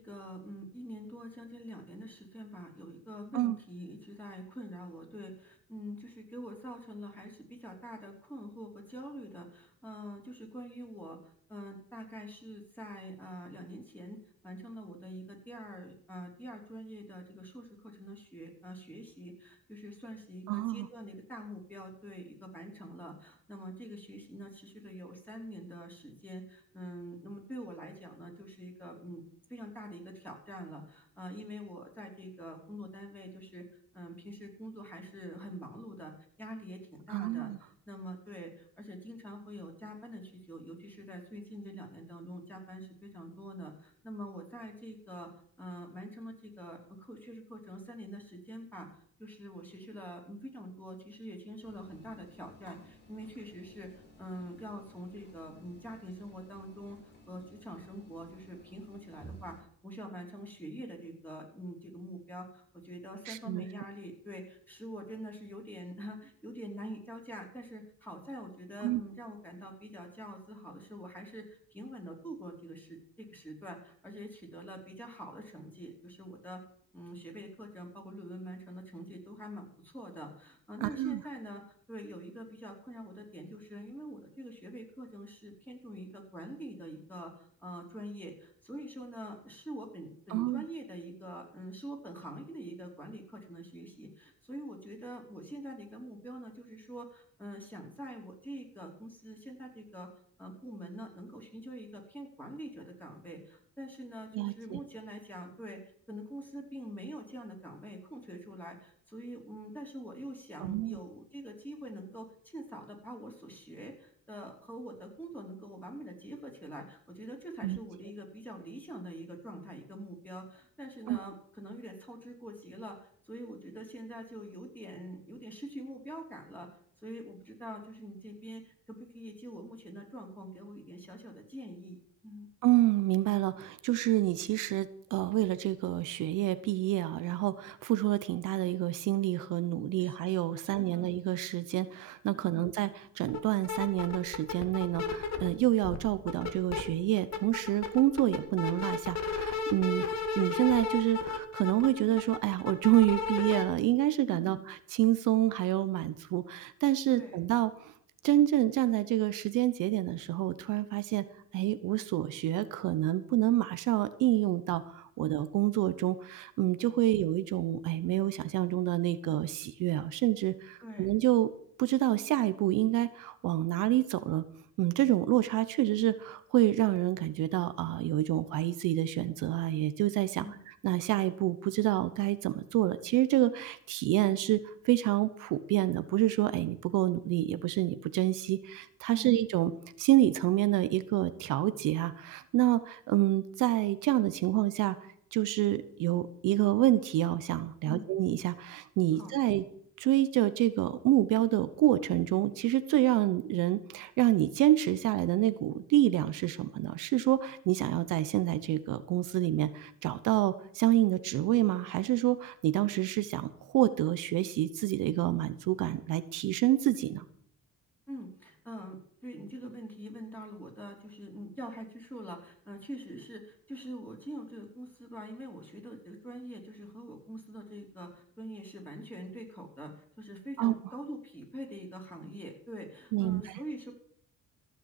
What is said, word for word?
这个嗯，一年多，将近两年的时间吧，有一个问嗯。题一直在困扰我。对，嗯，就是给我造成了还是比较大的困惑和焦虑的。呃，就是关于我，呃，大概是在，呃，两年前完成了我的一个第二呃，第二专业的这个硕士课程的学呃，学习，就是算是一个阶哦。段的一个大目标，对，一个完成了。那么这个学习呢，持续了有三年的时间，嗯，那么对我来讲呢，就是一个，嗯，非常大的一个挑战了。呃，因为我在这个工作单位就是，嗯，平时工作还是很忙碌的，压力也挺大的。哦。那么对，而且经常会有加班的需求，尤其是在最近这两年当中，加班是非常多的。那么我在这个，呃，完成了这个，呃，课学士课程三年的时间吧，就是我学习了，嗯，非常多，其实也经受了很大的挑战。因为确实是，嗯，要从这个，嗯，家庭生活当中和职场生活就是平衡起来的话，同时要完成学业的这个嗯，这个目标，我觉得三方面是是。压力对，使我真的是有点有点难以招架。但是好在我觉得，嗯。嗯，让我感到比较骄傲自豪的是，我还是平稳地度过了这个时这个时段，而且取得了比较好的成绩。就是我的，嗯，学位课程，包括论文完成的成绩都还蛮不错的。呃，那么现啊。在呢对，有一个比较困扰我的点，就是因为我的这个学位课程是偏重于一个管理的一个，呃，专业，所以说呢，是我本本专哦。业的一个嗯，是我本行业的一个管理课程的学习。所以我觉得我现在的一个目标呢，就是说，呃，想在我这个公司现在这个，呃，部门呢，能够寻求一个偏管理者的岗位。但是呢，就了解。是目前来讲对，可能公司并没有这样的岗位空缺出来，所以嗯，但是我又想哦。有这个机会能够尽早地把我所学的和我的工作能够完美地结合起来，我觉得这才是我的一理解。个比较理想的一个状态、一个目标。但是嗯。呢，可能有点操之过急了，所以我觉得现在就有点有点失去目标感了。所以我不知道就是你这边可不可以就我目前的状况给我一点小小的建议？嗯。嗯，明白了。就是你其实，呃，为了这个学业毕业啊，然后付出了挺大的一个心力和努力，还有三年的一是的。个时间。那可能在整段三年的时间内呢，呃，又要照顾到这个学业，同时工作也不能落下。嗯，你现在就是可能会觉得说：“哎呀，我终于毕业了。”应该是感到轻松还有满足。但是等对。到真正站在这个时间节点的时候，突然发现，诶，我所学可能不能马上应用到我的工作中。嗯，就会有一种，哎，没有想象中的那个喜悦啊，甚至可能对。就不知道下一步应该往哪里走了。嗯，这种落差确实是会让人感觉到，啊，有一种怀疑自己的选择啊，也就在想，嗯。那下一步不知道该怎么做了。其实这个体验是非常普遍的，不是说，哎，你不够努力，也不是你不珍惜，它是一嗯。种心理层面的一个调节啊。那，嗯，在这样的情况下，就是有一个问题啊，想了解嗯。你一下。你好。在追着这个目标的过程中，其实最让人让你坚持下来的那股力量是什么呢？是说你想要在现在这个公司里面找到相应的职位吗？还是说你当时是想获得学习自己的一个满足感，来提升自己呢？嗯，嗯，对，你这个问题问到了我的就是，嗯，要害之处了。呃，确实是，就是我进入这个公司吧，因为我学的这个专业就是和我公司的这个专业是完全对口的，就是非常哦。高度匹配的一个行业，对。嗯，明白。所以说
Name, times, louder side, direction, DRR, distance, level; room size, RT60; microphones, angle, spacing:
voice 1, 0.0-11.2 11.5-29.2 29.5-33.6 33.9-36.1 36.4-45.3 45.6-48.9 49.2-53.9 54.2-57.0 57.3-59.6 59.8-76.6 76.9-81.6 81.9-100.1 100.4-105.8 106.1-123.0 123.2-126.7 127.0-132.0 132.2-132.5 140.0-140.2 140.6-141.1 142.4-142.7 154.3-154.6 157.1-157.4 167.1-167.3 170.8-171.1 180.4-180.6 189.2-189.4 197.8-198.0 199.1-199.3 218.1-233.9, equal, 5° left, 0 dB, 4.8 m, -45 dB
voice 2, 20.5-20.9 37.1-37.6 63.3-63.6 68.8-69.0 80.8-81.2 90.3-90.6 104.3-104.8 110.6-111.0 117.6-117.8 121.1-121.2 132.6-142.9 143.2-150.1 150.4-157.7 158.2-161.2 161.5-171.5 171.8-174.4 174.8-180.4 180.8-189.7 190.0-195.0 195.3-199.6 200.0-217.2 230.6-230.7 233.1-233.4, right 15 dB, 90° right, 13 dB, 0.9 m, -28 dB
Pouring hot water, 51.6-59.6, equal, 35° left, 6.9 m, -56 dB
breaking up, 143.3-143.4 143.6-145.5 145.8-146.8 147.2-153.6, left 5 dB, 60° left, 2.1 m, -33 dB
15.0 x 6.7 x 7.5 m, 0.63 s
cardioid pair, 90°, 30 cm